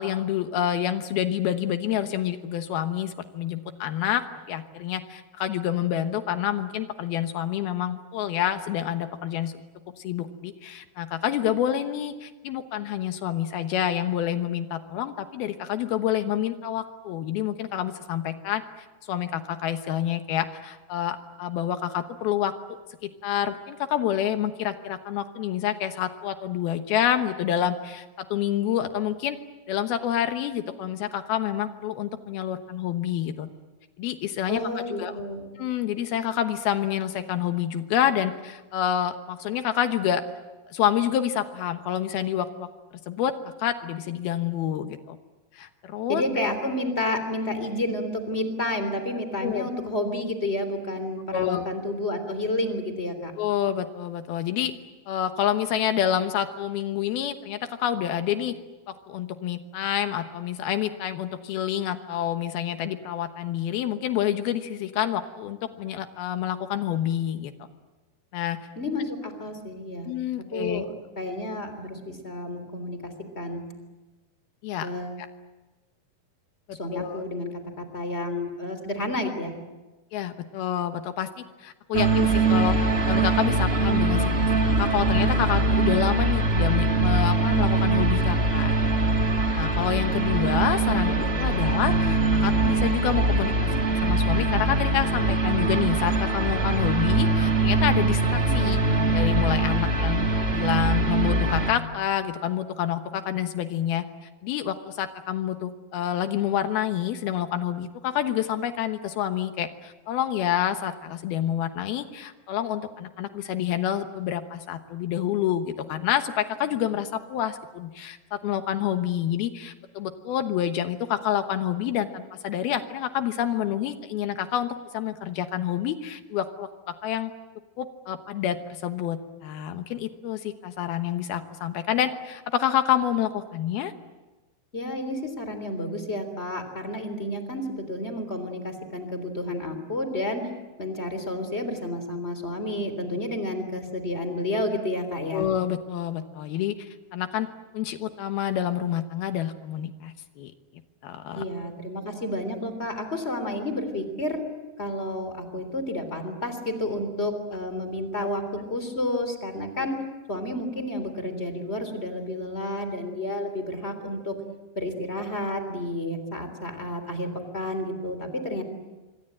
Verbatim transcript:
Yang dulu eee, yang sudah dibagi-bagi ini harusnya menjadi tugas suami seperti menjemput anak, tapi akhirnya Kakak juga membantu karena mungkin pekerjaan suami memang full ya, sedang ada pekerjaan su cukup sibuk. Jadi, nah Kakak juga boleh nih, ini bukan hanya suami saja yang boleh meminta tolong, tapi dari Kakak juga boleh meminta waktu. Jadi mungkin Kakak bisa sampaikan suami Kakak kayak istilahnya kayak, eee eee, bahwa Kakak tuh perlu waktu sekitar mungkin Kakak boleh mengkira-kirakan waktu nih, misalnya kayak satu atau dua jam gitu dalam satu minggu atau mungkin dalam satu hari gitu kalau misalnya Kakak memang perlu untuk menyalurkan hobi gitu. Jadi istilahnya Kakak juga Oh. mhm, jadi saya Kakak bisa menyelesaikan hobi juga dan, eee, maksudnya Kakak juga suami juga bisa paham kalau misalnya di waktu-waktu tersebut Kakak tidak bisa diganggu gitu. Terus Jadi kayak aku minta minta izin untuk me time, tapi me time-nya untuk hobi gitu ya, bukan betul. perawatan tubuh atau healing begitu ya, Kak? Betul betul betul. Jadi, eee, kalau misalnya dalam satu minggu ini ternyata Kakak udah ada nih waktu untuk me time atau misalnya me time untuk healing atau misalnya tadi perawatan diri, mungkin boleh juga disisihkan waktu untuk menye eee, melakukan hobi gitu. Nah Ini masuk akal sih, ya. mmm, Aku oke. kayaknya harus bisa mengkomunikasikan Iya iya, ke suami betul. aku dengan kata-kata yang, eee, sederhana gitu ya. Iya, betul betul. Pasti aku yakin sih kalau suami Kakak bisa paham dengan situasi Kakak, kalau ternyata Kakak tuh udah lama nih tidak me me apa, melakukan hobi Kakak gitu. Nah, kalau yang kedua, saranku itu adalah Kakak tuh bisa juga mengkomunikasikan sama suami karena kan tadi Kakak sampaikan juga nih saat Kakak melakukan hobi, ternyata ada distraksi dari mulai anak yang bilang membutuhkan Kakak gitu kan, membutuhkan waktu Kakak dan sebagainya. Di waktu saat Kakak membutuh eee, lagi mewarnai, sedang melakukan hobi itu, Kakak juga sampaikan nih ke suami kayak, "Tolong ya saat Kakak sedang mewarnai, tolong untuk anak-anak bisa di-handle beberapa saat terlebih dahulu," gitu. Karena supaya Kakak juga merasa puas gitu saat melakukan hobi. Jadi betul-betul dua jam itu Kakak lakukan hobi dan tanpa sadari akhirnya Kakak bisa memenuhi keinginan Kakak untuk bisa mengerjakan hobi di waktu-waktu Kakak yang cukup, eee, padat tersebut. Nah, mungkin itu sih Kak saran yang bisa aku sampaikan dan apakah Kakak mau melakukannya? Ya, ini sih saran yang bagus ya, Kak. Karena intinya kan sebetulnya mengkomunikasikan kebutuhan aku dan mencari solusinya bersama-sama suami. Tentunya dengan kesediaan beliau gitu ya, Kak, ya. Betul betul betul. Jadi karena kan kunci utama dalam rumah tangga adalah komunikasi, gitu. Iya, terima kasih banyak loh, Kak. Aku selama ini berpikir kalau aku itu tidak pantas gitu untuk, eee, meminta waktu khusus karena kan suami mungkin yang bekerja di luar sudah lebih lelah dan dia lebih berhak untuk beristirahat di saat-saat akhir pekan gitu. Tapi ternyata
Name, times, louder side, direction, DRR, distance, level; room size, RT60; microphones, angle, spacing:
voice 1, 0.0-4.2 4.5-9.5 10.0-29.4 29.7-33.5 34.0-35.1 35.6-40.2 40.7-42.7 43.1-45.2 45.6-46.2 49.4-49.7 51.3-51.7 53.4-54.7 55.1-58.5 58.9-67.5 68.3-68.6 70.1-70.8 74.6-74.9 76.7-77.2 80.1-81.3 81.6-82.8 83.1-88.8 89.6-104.1 104.4-126.7 127.0-127.3 127.8-133.9 145.3-147.5 147.7-150.5 151.0-151.4 158.2-158.3, left 10 dB, 75° left, 9 dB, 3.0 m, -28 dB
voice 2, 34.5-35.5 46.1-53.3 68.7-70.1 70.5-70.9 71.2-73.6 74.8-75.2 76.7-77.5 77.8-79.5 134.7-140.4 140.8-145.5 151.3-154.4 154.8-158.4 158.7-160.0 160.3-164.3 164.7-168.6, left 1 dB, 15° left, 8 dB, 3.2 m, -30 dB
sound 1, 81.9-101.7, right 2 dB, 25° right, 1.5 m, -22 dB
26.0 x 24.5 x 9.0 m, 1.2 s
omnidirectional pair, 4.5 m